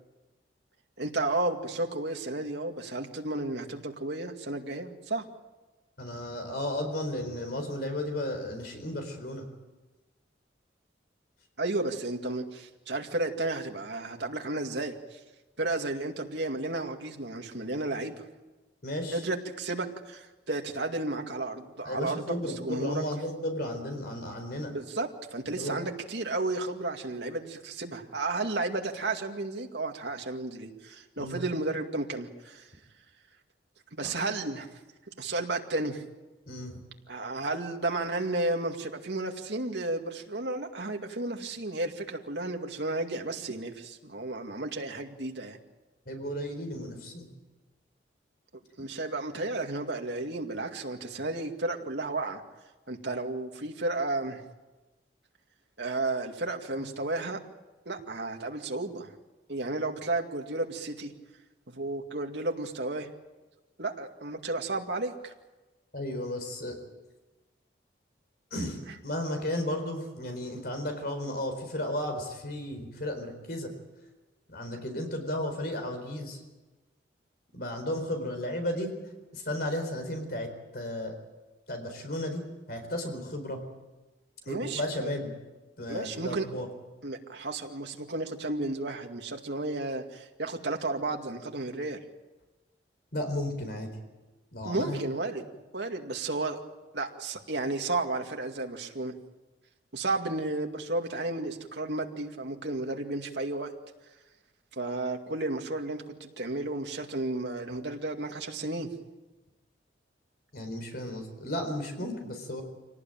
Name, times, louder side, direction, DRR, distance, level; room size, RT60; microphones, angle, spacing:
voice 1, 1.0-5.3 11.6-15.2 15.6-18.2 19.1-23.0 24.7-32.7 33.9-34.7 35.2-36.0 37.1-45.6 48.8-52.4 52.9-54.4 55.8-57.4 57.9-59.2 59.5-61.1 61.7-63.1 63.8-65.3 84.5-85.1 85.9-86.5 87.0-92.0 94.6-95.4 95.7-96.6 96.9-99.1 99.9-103.7 104.8-108.9, right 2 dB, 70° right, 3 dB, 2.2 m, -33 dB
voice 2, 6.0-9.4 18.8-19.2 21.8-24.7 25.4-25.8 31.2-31.4 34.0-34.1 36.5-36.8 46.1-47.3 56.8-56.9 65.9-66.8 68.5-73.7 74.5-76.4 77.5-78.9 79.3-81.2 81.7-82.4 82.7-83.6 84.4-85.3 85.8-86.7 93.1-93.9 94.5-95.0 110.5-112.6, left 1 dB, 55° left, 6 dB, 4.2 m, -34 dB
25.5 x 18.5 x 9.0 m, 1.2 s
head